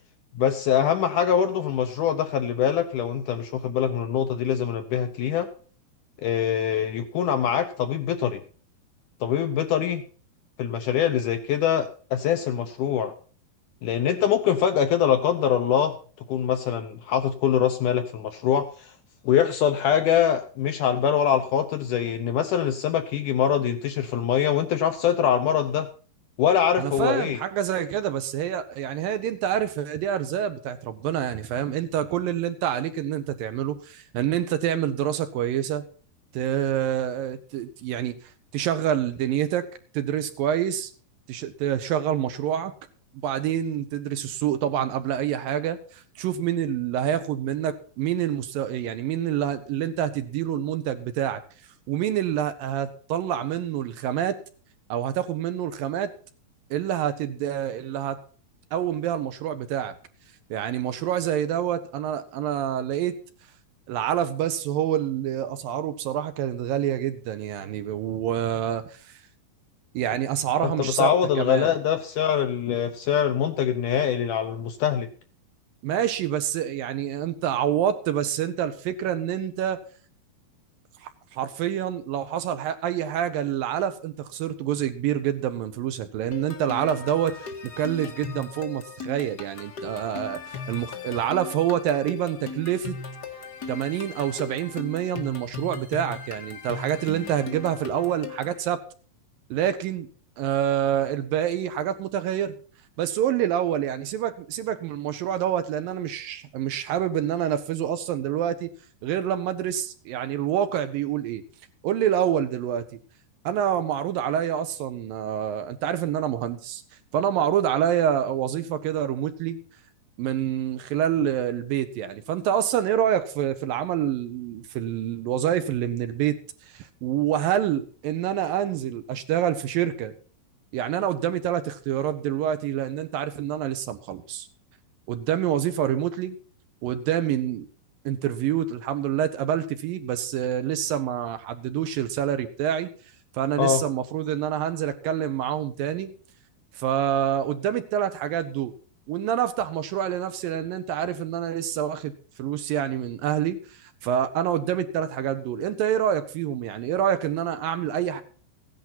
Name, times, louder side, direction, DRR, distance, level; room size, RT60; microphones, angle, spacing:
voice 1, 0.4-5.5 6.2-8.4 9.2-10.0 10.6-13.1 13.8-16.0 16.3-18.9 19.3-25.9 26.4-27.4 70.6-75.1 143.6-143.8, left 9 dB, 75° left, 7 dB, 2.0 m, -23 dB
voice 2, 26.8-35.8 36.3-38.2 38.5-39.7 39.9-40.9 41.3-42.7 43.1-51.4 51.9-54.4 54.9-56.1 56.7-58.2 58.7-60.0 60.5-63.2 63.9-69.0 69.9-71.7 75.8-79.8 81.0-93.0 93.7-98.8 99.5-100.1 100.4-102.5 103.0-108.7 109.0-111.4 111.8-112.8 113.5-116.8 117.1-119.6 120.2-126.4 126.7-130.1 130.7-134.5 135.1-136.4 136.8-137.7 138.1-142.9 143.3-146.1 146.8-148.7 149.1-152.1 152.4-158.2, right 10 dB, 75° right, 10 dB, 2.5 m, -27 dB
sound 1, 86.3-98.6, left 4 dB, 55° left, 1.1 m, -38 dB
16.0 x 11.0 x 4.2 m, 0.41 s
omnidirectional pair, 4.5 m